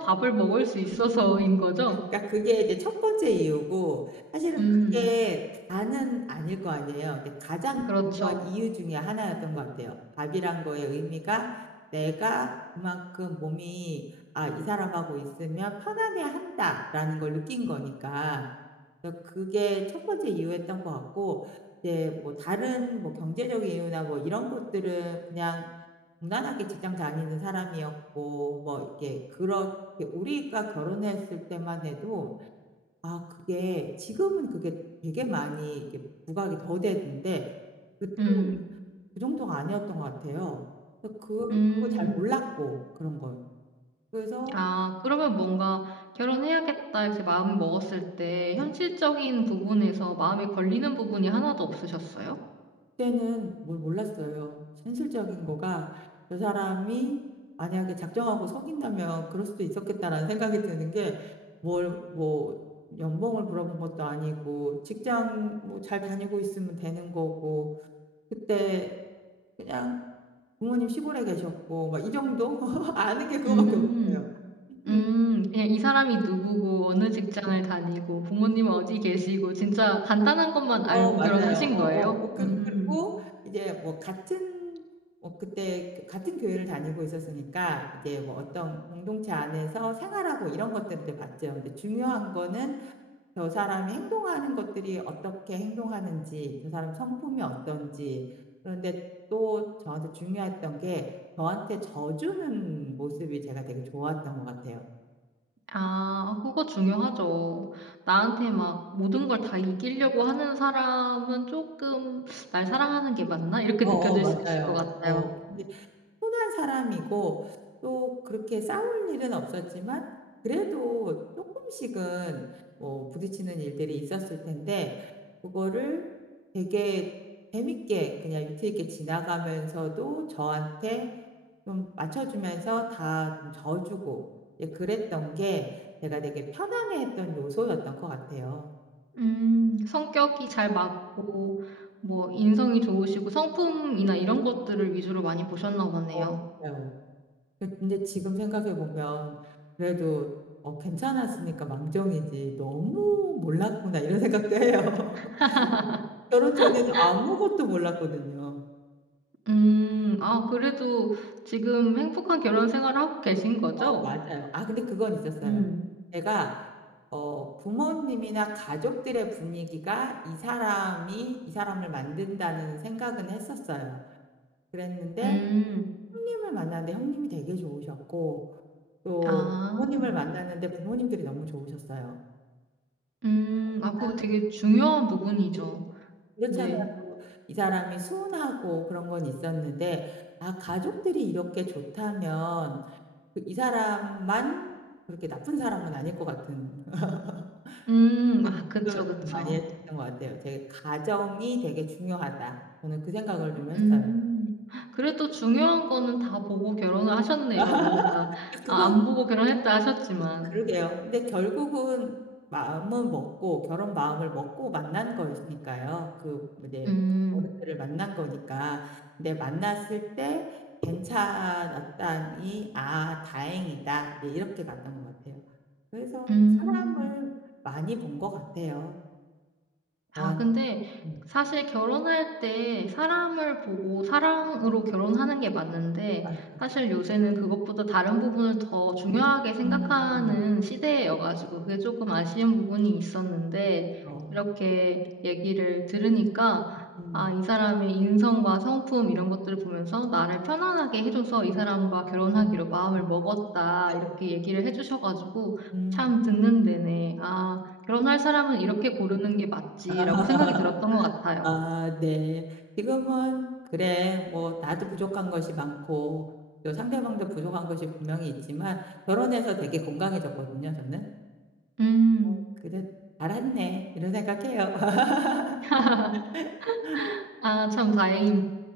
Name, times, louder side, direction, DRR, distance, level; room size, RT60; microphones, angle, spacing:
voice 1, 0.0-2.0 4.6-5.1 7.9-8.5 38.2-38.6 41.5-42.2 44.5-52.4 73.4-74.2 74.8-82.9 105.7-114.2 114.7-115.3 139.1-140.9 141.3-146.4 155.4-156.0 156.6-157.1 159.5-164.1 165.4-165.9 175.2-175.9 179.3-180.1 183.2-185.8 186.5-186.9 197.9-199.6 203.7-208.2 208.7-210.5 216.8-217.4 226.3-227.1 230.1-231.0 231.3-243.9 244.3-246.8 247.1-257.6 257.9-261.5 271.8-272.4 275.7-276.1 276.6-278.4, right 2 dB, 70° right, 5 dB, 1.0 m, -26 dB
voice 2, 0.9-1.4 2.1-4.6 4.9-5.4 5.7-11.7 11.9-12.5 12.8-14.0 14.3-18.5 19.0-21.6 21.8-25.7 26.2-29.7 30.0-32.3 33.0-33.2 33.5-34.8 35.0-36.0 36.3-37.4 38.0-38.6 39.2-40.6 41.0-43.4 44.1-44.6 53.0-57.2 57.6-61.3 61.6-62.5 62.9-67.7 68.5-68.9 69.6-70.0 70.6-74.3 74.9-75.1 80.9-83.1 83.4-84.8 85.2-85.3 85.6-92.9 93.4-98.2 98.6-99.0 99.3-101.0 101.4-104.8 107.7-107.8 113.8-115.9 116.2-117.6 117.8-120.0 120.4-121.2 121.6-122.4 122.8-125.1 125.4-126.0 126.5-127.0 127.5-131.1 131.7-134.2 134.6-135.7 136.0-138.7 146.1-146.2 146.6-146.9 147.6-149.4 149.8-150.3 150.6-155.5 156.3-158.6 163.8-165.6 166.1-166.6 167.1-174.0 174.7-175.4 176.1-178.4 179.0-179.5 179.8-182.2 184.0-184.2 186.4-192.8 193.5-194.8 195.1-197.9 198.9-202.6 202.8-204.1 207.6-208.3 208.6-209.0 210.5-212.1 212.5-216.9 217.3-225.4 225.9-226.3 226.6-227.3 227.6-229.0 230.2-230.4 231.0-231.2 236.2-236.7 239.6-240.3 244.0-244.4 247.0-247.3 252.3-252.6 253.9-254.0 255.7-256.1 259.9-261.1 261.4-266.2 266.6-271.0 272.3-272.4 272.6-272.9 273.2-275.7 276.3-276.5 276.8-277.0, right 1 dB, 35° right, 5 dB, 0.7 m, -30 dB
16.0 x 8.1 x 6.7 m, 1.4 s
head